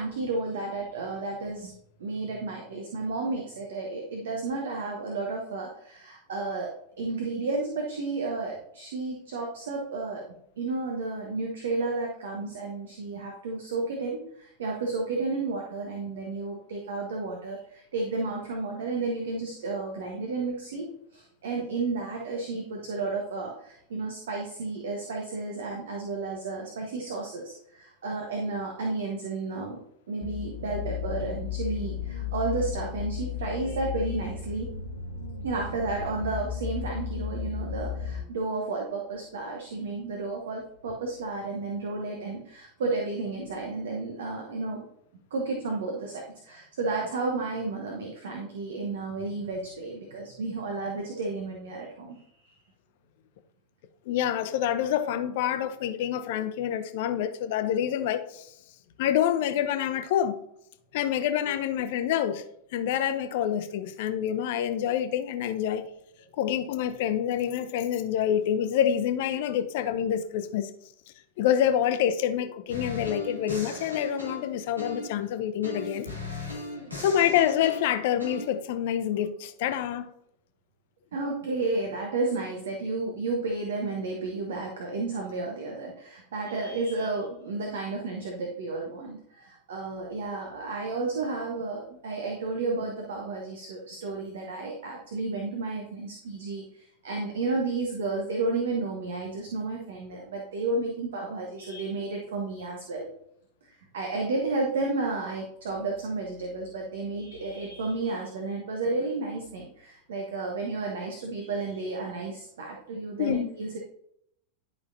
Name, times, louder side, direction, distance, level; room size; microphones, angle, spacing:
voice 1, 0.0-1.7 2.0-10.2 10.6-29.8 30.1-34.7 35.4-44.9 45.3-52.6 81.1-103.1 103.6-113.8, right 3 dB, 65° right, 1.3 m, -32 dB
sound 1, 30.2-38.2, left 8 dB, 80° left, 1.1 m, -34 dB
voice 2, 54.1-58.5 59.0-60.4 60.9-62.5 62.7-65.8 66.4-70.7 71.4-76.1 77.0-80.1 113.2-113.5, left 10 dB, 55° left, 0.7 m, -27 dB
sound 2, 72.7-75.2 75.6-78.5, left 2 dB, 85° right, 2.3 m, -38 dB
11.0 x 5.6 x 2.7 m
figure-of-eight pair, 90°, 0 cm